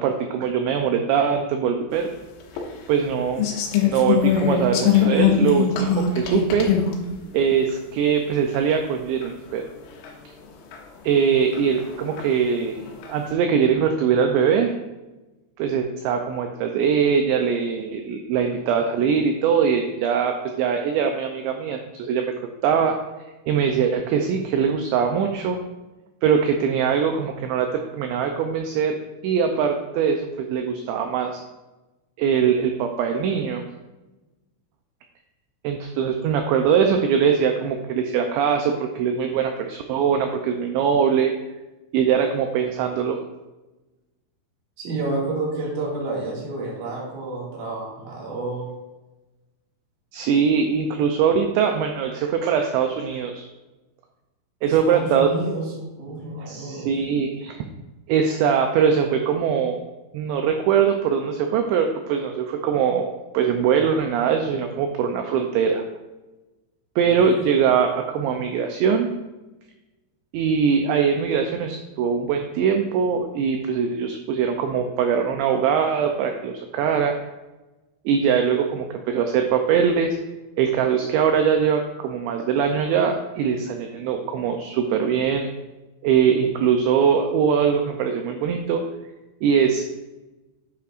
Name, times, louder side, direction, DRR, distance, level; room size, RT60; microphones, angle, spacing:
voice 1, 0.0-2.1 2.9-3.5 3.8-6.7 7.3-9.6 11.0-12.8 13.1-14.7 15.6-22.3 22.6-23.0 23.5-25.6 26.2-29.0 29.2-31.4 32.2-33.6 35.6-41.3 41.9-43.2 50.1-53.4 54.6-55.3 56.5-57.6 58.1-59.8 60.1-65.8 67.0-69.1 70.3-77.2 78.1-80.2 80.6-85.5 86.0-88.8 89.4-89.9, right 7 dB, 85° right, 4 dB, 2.5 m, -22 dB
sound 1, 2.6-2.7 3.4-6.9 7.7-7.8 8.5-8.6 9.2-9.3 10.0-10.1 10.7-10.8 11.5-12.3 12.8-13.1, left 8 dB, 90° left, 3.6 m, -21 dB
voice 2, 44.8-48.7 54.6-55.7 56.0-56.9 57.4-57.6 67.0-67.5, right 2 dB, 70° right, -4 dB, 4.3 m, -30 dB
9.5 x 8.6 x 2.5 m, 1.1 s
omnidirectional pair, 5.8 m